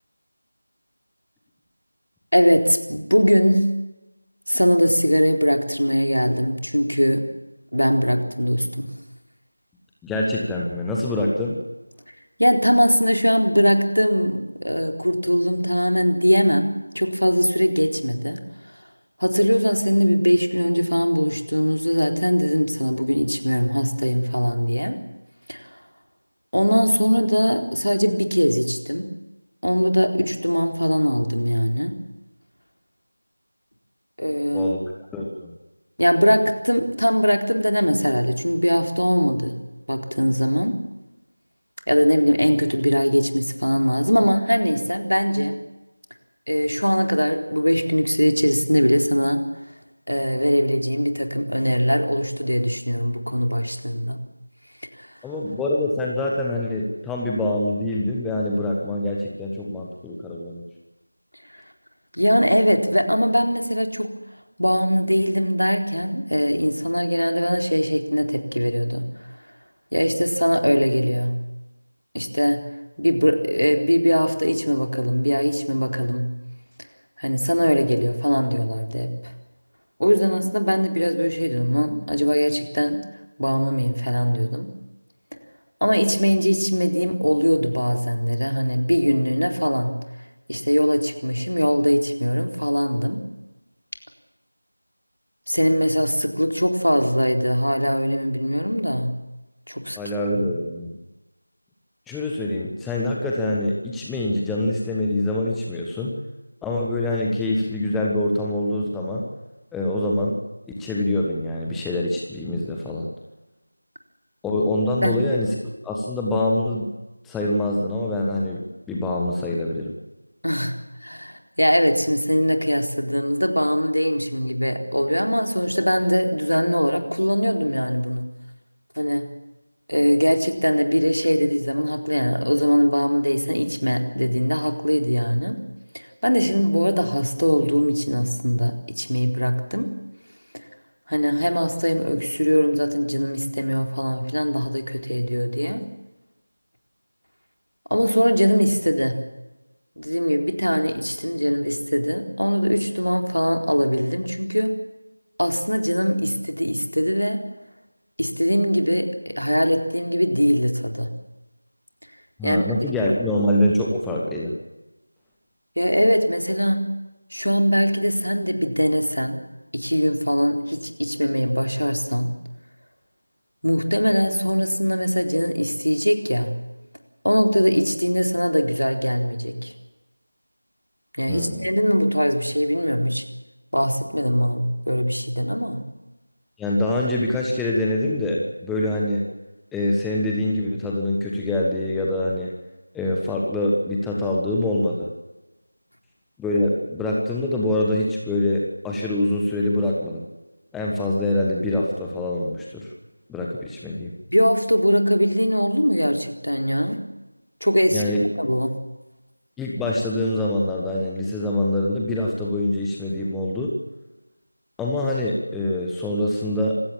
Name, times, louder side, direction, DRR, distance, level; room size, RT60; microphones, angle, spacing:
voice 1, 2.3-3.8 4.5-7.2 7.7-8.9 12.4-18.5 19.2-25.0 25.5-25.6 26.5-29.2 29.6-32.0 34.2-34.8 36.0-39.6 39.9-40.8 41.9-45.7 46.5-49.4 50.1-54.2 62.1-64.2 64.6-69.1 69.9-71.3 72.1-72.6 73.0-76.3 77.2-79.3 80.0-83.1 83.4-84.8 85.8-89.9 90.5-93.3 95.5-99.1 99.7-100.0 100.3-100.5 115.0-115.2 120.4-120.7 121.0-128.3 129.0-129.3 129.9-135.7 135.9-140.0 141.1-145.9 147.9-149.2 150.0-154.7 155.4-157.4 158.2-161.1 162.4-162.6 165.8-166.9 167.3-169.4 169.7-172.3 173.6-176.5 177.2-179.7 181.2-183.2 183.7-185.8 204.3-207.1 207.6-208.0 208.4-208.7, equal, 90° left, 4 dB, 4.1 m, -21 dB
voice 2, 10.0-11.6 34.5-34.8 35.1-35.5 55.2-60.6 100.0-100.9 102.1-106.2 106.6-109.2 109.7-110.4 110.8-113.1 114.4-115.5 115.8-116.9 117.2-119.9 162.4-164.5 181.3-181.7 186.6-189.3 189.7-192.5 192.9-195.1 196.4-200.2 200.7-202.9 203.3-204.1 207.9-208.2 209.6-213.8 214.8-216.8, left 1 dB, 5° left, -2 dB, 1.3 m, -24 dB
26.5 x 16.0 x 7.2 m, 1.0 s
figure-of-eight pair, 170°, 0 cm